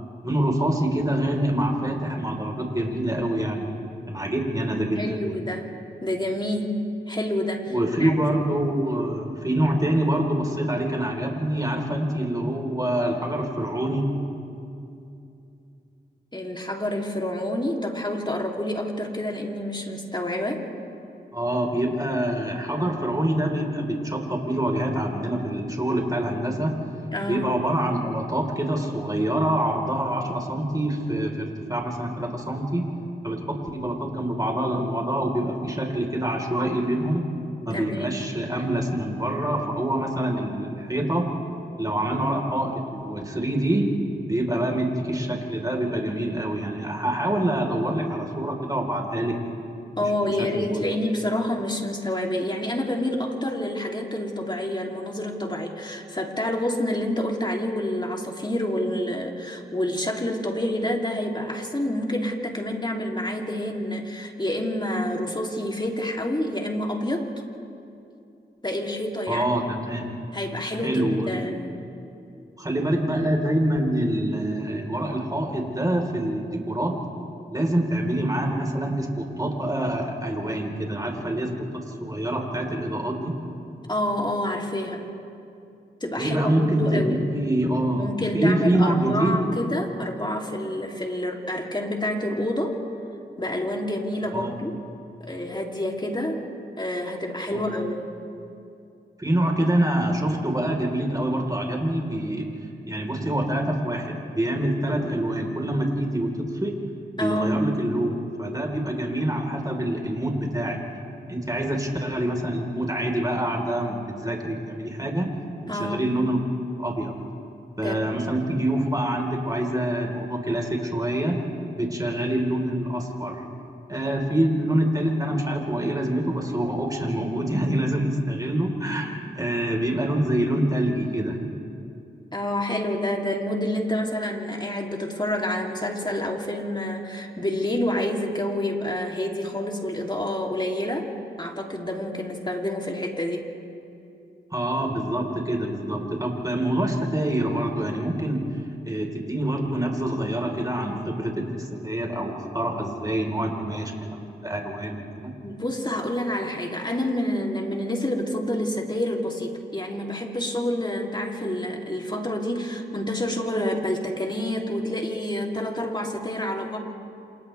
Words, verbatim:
لونه رصاصي كده غامق مع فاتح مع درجات جميلة أوي يعني، كان عاجبني أنا ده جدًا. حلو ده، ده جميل، حلو ده. وفي لأ برضه في نوع تاني برضه بصيت عليه كان عجبني، عارفة أنتِ اللي هو الحجر الفرعوني؟ الحجر الفرعوني، طب حاول تقرّبه لي أكتر كده لإني مش مستوعبة. آه، بيبقى حجر فرعوني ده بيبقى بنشطّب بيه الواجهات عندنا في الشغل بتاع الهندسة، آه، بيبقى عبارة عن بلاطات كده صغيّرة عرضها عشرة سنتي في في ارتفاع مثلًا تلاتة سنتي، فبتحطّي بلاطات جنب بعضها، جنب بعضها وبيبقى في شكل كده عشوائي بينهم، ما تمام، بيبقاش أملس من برّه، فهو مثلًا ال الحيطة لو عملنا ورق حائط و3D بيبقى بقى مدّيكِ الشكل ده، بيبقى جميل أوي يعني. هاحاول أدوّر لِك على صورة كده وأبعتها لِك آه، تشوفي يا شكله ريت، برضه. لإني بصراحة مش مستوعباه، يعني أنا باميل أكتر للحاجات الطبيعية، المناظر الطبيعية، فبتاع الغصن اللي أنت قُلت عليه والعصافير وال والشكل الطبيعي ده، ده هيبقى أحسن، وممكن حتى كمان نعمل معاه دهان يا إما رصاصي فاتح أوي، يا إما أبيض، باقي الحيطة يعني، آه تمام، هيبقى حلو حلو. جدًا. وخلّي بالِك بقى دايمًا ال ورق الحائط ده في الديكورات لازم تعملي معاه مثلًا إسبوتات بقى ألوان كده، عارفة اللي هي الإسبوتات الصغيّرة بتاعة الإضاءات دي؟ آه، آه، عارفاها، بتبقى دي بقى حلوة ممكن برضه أوي. تجيبي آه، ممكن في تعمل في نوع جديد. أربعة كده، أربعة في ال في الأركان بتاعة الأوضة، بألوان جميلة آه، برضه، آآ هادية كده، آآ هتبقى حلوة آه. أوي. في نوع كده أنا شُفته بقى جميل أوي برضه عجبني بي يعني بُصّي هو تلاتة في واحد بيعمل تلات ألوان، كل أمّا تقيدي وتطفي بيغيّر آه، لِك اللون، فده بيبقى جميل على حسب ال الmood بتاعِك، أنتِ عايزة تشتغلي مثلًا mood عادي بقى قاعدة بتذاكري بتعملي حاجة، بتشغّلي آه، اللون الأبيض، تمام، فمثلًا في ضيوف بقى عندِك وعايزة الموضوع كلاسيك شوية، بتشغّلي اللون الأصفر. آآ في اللون التالت ده أنا مش عارف هو إيه لازمته، بس هو option موجود يعني لازم نستغلّه. آآ بيبقى لون زي لون تلجي كده. آه، حلو ده، ده الmood اللي أنت مثلًا قاعد بتتفرج على مسلسل أو فيلم بالليل وعايز الجو يبقى هادي خالص والإضاءة قليلة، أعتقد ده ممكن نستخدمه في الحتة دي. آه بالضبط كده، بالضبط. طب موضوع الستاير برضه، يعني ممكن آآ تدّيني برضه نبذة صغيّرة كده عن خبرتِك في الستاير أو اختارها إزاي، نوع القماش كده بألوان وكده؟ بُص هاقول لك على حاجة، أنا من ال من الناس اللي بتفضّل الستاير البسيطة، يعني ما باحبش شغل أنت عارف ال الفترة دي منتشر شغل بلتكانات وتلاقي تلاتة، أربع ستاير على بعض.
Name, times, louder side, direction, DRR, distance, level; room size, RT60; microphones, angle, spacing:
voice 1, 0.2-3.7 4.1-5.2 7.7-14.1 21.3-26.7 27.2-32.9 33.2-37.2 37.6-41.3 41.8-43.9 44.3-49.4 50.0-50.1 50.4-50.8 69.3-70.1 70.8-71.3 72.6-77.0 77.5-83.4 86.2-89.4 94.3-94.5 97.5-97.7 99.2-102.5 102.9-106.7 107.2-110.8 111.3-115.3 115.6-116.4 116.8-117.1 117.8-121.4 121.8-123.4 123.9-131.4 144.5-155.3, right 1 dB, 20° right, 1 dB, 4.6 m, -26 dB
voice 2, 5.0-5.7 6.0-7.7 8.0-8.1 16.3-20.7 27.1-27.5 37.7-38.1 50.0-67.3 68.6-69.5 70.3-71.8 83.9-85.1 86.0-87.2 87.9-92.8 93.4-94.8 95.3-96.5 96.8-98.1 107.2-107.6 115.7-116.1 117.8-118.5 132.3-141.1 141.4-143.5 155.4-166.8, left 1 dB, 25° left, 0 dB, 3.4 m, -28 dB
29.0 x 27.5 x 3.6 m, 2.6 s
cardioid pair, 40°, 19 cm